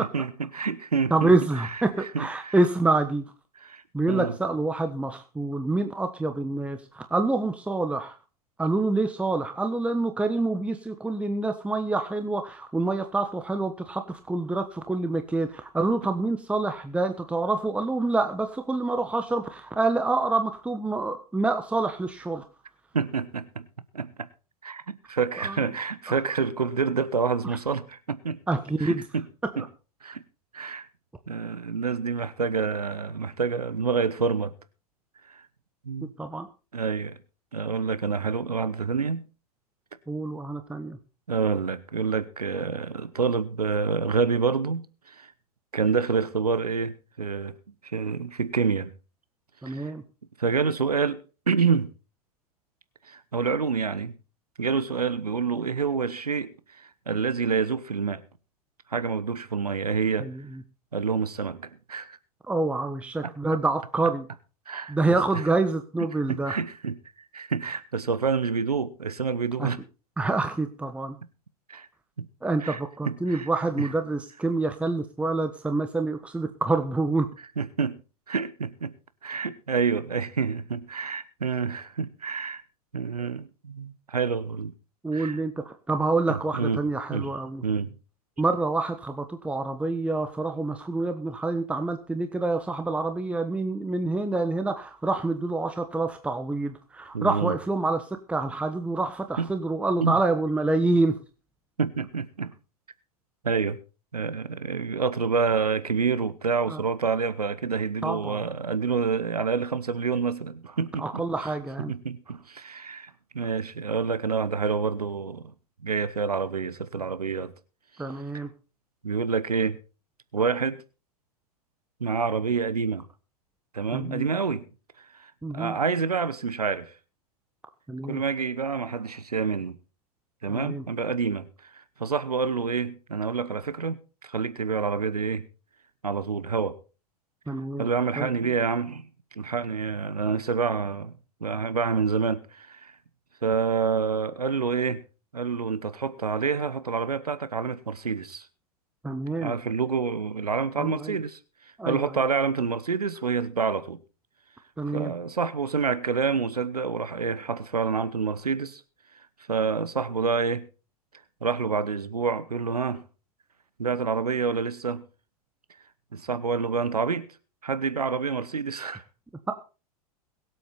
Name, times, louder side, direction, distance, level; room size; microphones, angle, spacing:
voice 1, 0.0-2.5 3.6-4.3 22.9-23.7 23.9-24.3 24.6-28.4 28.8-29.2 29.6-29.7 30.0-30.2 30.5-30.9 31.3-34.5 35.2-35.5 35.9-36.1 36.7-37.2 37.5-39.2 41.3-45.3 45.7-47.6 47.8-48.9 49.6-49.9 50.4-51.2 51.5-51.9 53.0-54.2 54.6-58.2 58.9-60.3 60.9-62.2 63.2-63.3 64.7-65.4 66.3-67.0 67.3-69.8 71.7-71.9 72.2-72.3 72.6-72.8 73.1-73.5 73.8-73.9 77.6-78.0 78.3-78.9 79.2-82.6 82.9-84.7 85.1-85.4 86.3-86.8 87.1-87.3 87.6-87.9 97.1-97.5 99.4-99.5 100.0-100.2 101.8-102.5 103.4-103.8 104.1-111.5 111.9-115.5 115.8-117.5 119.0-119.8 120.3-120.8 122.0-123.0 123.7-124.7 125.0-127.0 128.0-129.8 130.4-135.5 136.0-136.8 137.8-141.2 141.4-143.0 143.4-145.0 145.3-148.5 149.4-154.0 154.9-158.8 159.1-160.7 161.4-163.0 163.8-165.0 166.1-167.3 167.6-169.0, right 5 dB, 80° right, 1.0 m, -28 dB
voice 2, 1.1-3.2 3.9-8.2 8.6-22.5 25.4-25.6 28.5-29.0 29.5-29.7 36.0-36.5 40.1-41.0 49.6-50.0 60.2-60.6 62.5-64.3 64.9-66.6 69.6-69.7 70.2-71.2 72.4-77.3 85.0-87.6 88.4-101.2 106.7-106.8 108.0-108.4 111.0-111.9 118.0-118.5 123.9-124.3 125.4-125.8 127.9-128.2 130.5-130.8 137.5-137.9 138.2-138.3 149.0-149.6 150.8-151.2 151.8-152.1 154.8-155.1, right 2 dB, 5° right, 1.3 m, -27 dB
22.0 x 8.3 x 4.2 m
figure-of-eight pair, 95°, 20 cm